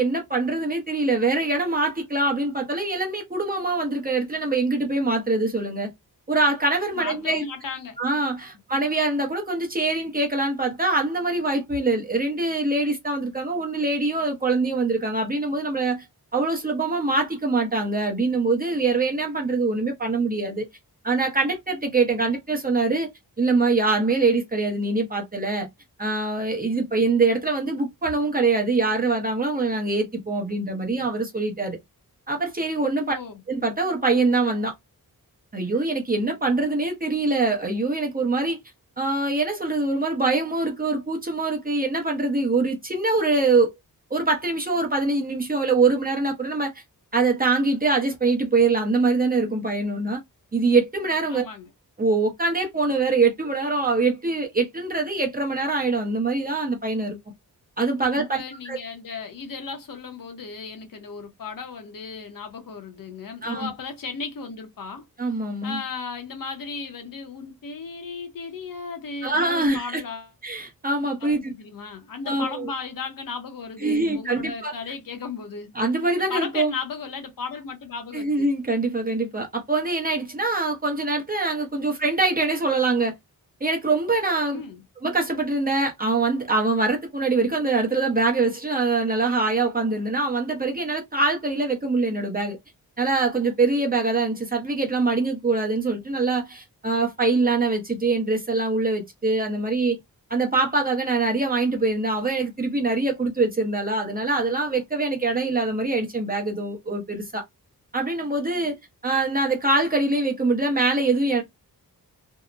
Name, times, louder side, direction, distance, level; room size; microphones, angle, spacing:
voice 1, 0.0-5.9 6.3-7.4 8.0-16.1 16.3-20.7 21.0-23.1 23.4-25.7 26.0-31.8 32.3-33.2 33.5-34.7 35.5-38.6 39.0-43.7 44.1-46.7 47.1-50.2 50.5-51.4 52.0-57.2 57.8-58.8 63.4-63.7 65.2-65.8 69.2-70.0 70.4-71.5 72.2-72.5 73.8-74.7 75.8-76.7 78.1-83.1 83.6-84.6 85.0-92.6 93.0-100.0 100.3-107.4 107.9-108.8 109.0-111.4, right 3 dB, 25° right, 0.7 m, -24 dB
voice 2, 6.9-8.0 33.1-33.4 51.3-51.7 58.4-65.1 65.6-70.3 71.2-75.7 76.3-78.5 84.5-84.8, left 5 dB, 65° left, 0.8 m, -35 dB
2.7 x 2.0 x 2.4 m
wide cardioid pair, 130°, 36 cm